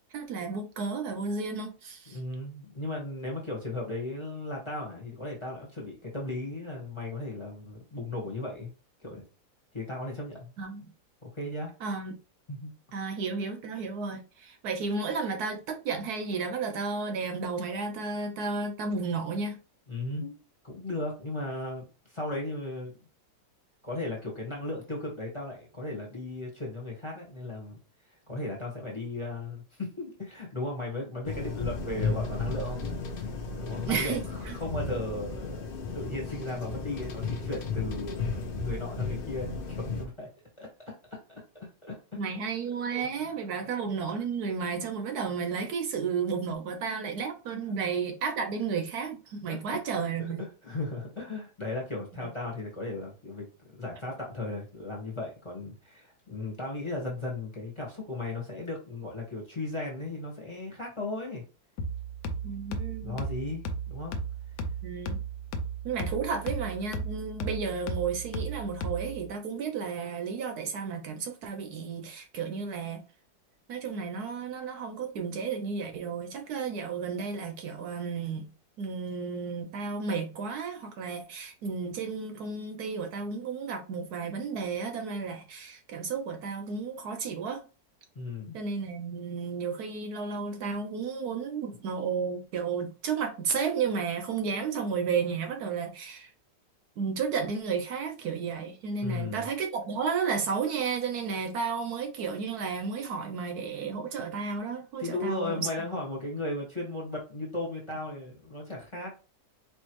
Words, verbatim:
rất là vô cớ và vô duyên không? Ừm, nhưng mà nếu mà kiểu trường hợp đấy là tao à, thì có thể tao đã chuẩn bị cái tâm lý là mày có thể là bùng nổ như vậy, kiểu thì tao có thể chấp nhận. Ờ, Ok nhá. ờ, à, hiểu hiểu tao hiểu rồi. Vậy thì mỗi lần mà tao tức giận hay gì đó bắt đầu tao đè đầu mày ra, tao tao tao bùng nổ nha. Ừm, cũng được, nhưng mà sau đấy thì có thể là kiểu cái năng lượng tiêu cực đấy tao lại có thể là đi truyền cho người khác ấy, nên là có thể là tao sẽ phải đi ờ, đúng không, mày biết mày biết cái định luật về bảo toàn năng lượng không? Đúng không? Năng lượng không bao giờ tự nhiên sinh ra và mất đi ấy, nó chỉ chuyển từ người nọ sang người kia ấy, kiểu như vậy. Mày hay quá, mày bảo tao bùng nổ lên người mày xong rồi bắt đầu mày lấy cái sự bùng nổ của tao lại đáp lên này, áp đặt lên người khác. Mày quá trời rồi mày. Đấy là kiểu theo tao thì có thể là việc giải pháp tạm thời là làm như vậy, còn ừ, tao nghĩ là dần dần cái cảm xúc của mày nó sẽ được gọi là kiểu truy rèn ấy thì nó sẽ khác thôi, Ừ. lo gì đúng không? Ừ. Nhưng mà thú thật với mày nha, ừ, bây giờ ngồi suy nghĩ lại một hồi ấy, thì tao cũng biết là lý do tại sao mà cảm xúc tao bị kiểu như là, nói chung này nó nó nó không có kiềm chế được như vậy rồi. Chắc ờ, dạo gần đây là kiểu ừm, ừm, tao mệt quá, hoặc là ừm, trên công ty của tao cũng cũng gặp một vài vấn đề á, cho nên là cảm xúc của tao cũng khó chịu á. Ừ. Cho nên là ừm, nhiều khi lâu lâu tao cũng muốn bộc nộ kiểu trước mặt sếp nhưng mà không dám, xong rồi về nhà bắt đầu là ừm, trút giận lên người khác kiểu vậy. Cho nên là tao Ừ. thấy cái tập đó rất là xấu nha, cho nên là tao mới kiểu như là mới hỏi mày để hỗ trợ tao đó, hỗ Thì trợ đúng tao rồi, mày đang hỏi một cái người mà chuyên môn bật như tôm như tao thì nó chả khác.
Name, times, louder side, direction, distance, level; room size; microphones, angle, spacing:
voice 1, 0.1-2.2 10.6-10.9 11.8-12.2 12.9-19.6 33.9-34.6 42.2-50.4 52.2-52.3 62.4-63.2 64.8-65.2 65.8-73.0 73.7-78.5 78.8-87.6 88.5-96.3 97.0-105.7, right 5 dB, 70° right, 1.1 m, -32 dB
voice 2, 2.1-8.7 9.0-9.2 9.7-10.5 11.2-11.7 12.5-13.0 19.9-20.4 20.6-23.0 23.8-32.8 33.6-35.6 35.9-38.3 38.6-40.3 40.6-40.9 41.3-42.0 42.9-43.3 49.5-49.8 50.2-61.4 63.0-64.2 88.1-88.6 99.0-99.5 105.0-109.2, left 2 dB, 20° left, 1.1 m, -36 dB
sound 1, 31.3-40.1, left 4 dB, 60° left, 0.6 m, -34 dB
sound 2, 61.8-69.3, right 2 dB, 80° left, 1.2 m, -35 dB
4.4 x 3.1 x 3.0 m
omnidirectional pair, 1.8 m